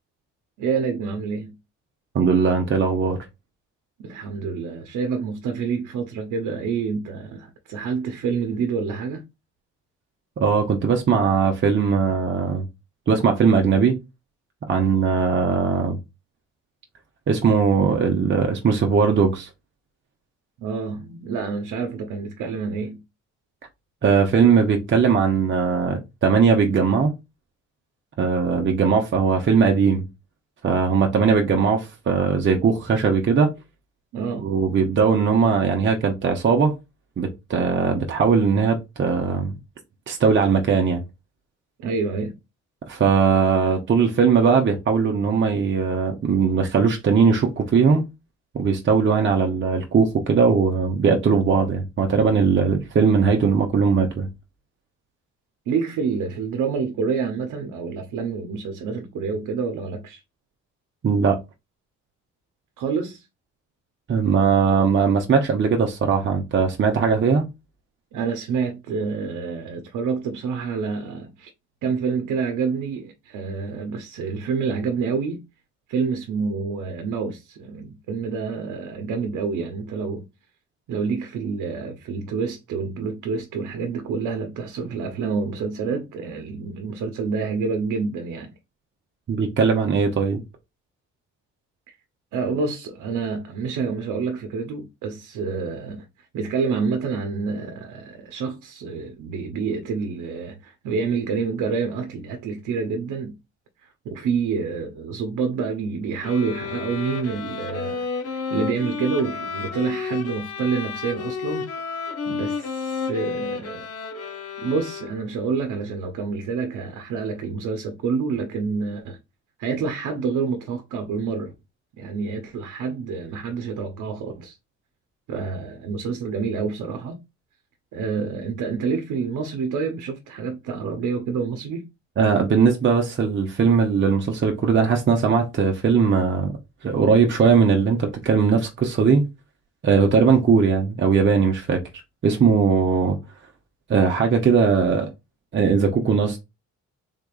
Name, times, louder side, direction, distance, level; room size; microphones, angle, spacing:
voice 1, 0.6-1.6 4.0-9.2 20.6-23.0 34.1-34.5 41.8-42.3 55.7-60.2 62.8-63.3 68.1-71.5 71.8-75.4 75.9-80.3 80.9-88.5 91.9-92.0 92.3-103.4 103.8-111.7 112.3-113.9 114.6-119.2 119.6-121.5 122.0-124.6 125.3-127.2 127.9-131.8, right 5 dB, 80° right, 0.8 m, -28 dB
voice 2, 2.1-3.2 10.4-12.7 13.1-13.9 14.7-16.0 17.3-19.5 24.0-27.1 28.2-30.0 30.6-33.5 34.4-36.7 37.2-39.5 40.1-41.0 42.9-48.0 48.5-54.3 61.0-61.4 64.1-67.5 89.3-90.4 132.2-136.6 136.8-139.2 139.8-141.8 142.2-143.2 143.9-145.1 145.5-146.4, right 5 dB, 40° right, 0.8 m, -19 dB
sound 1, 106.2-115.4, left 5 dB, 55° left, 0.8 m, -31 dB
3.6 x 3.4 x 2.4 m
cardioid pair, 90°, 30 cm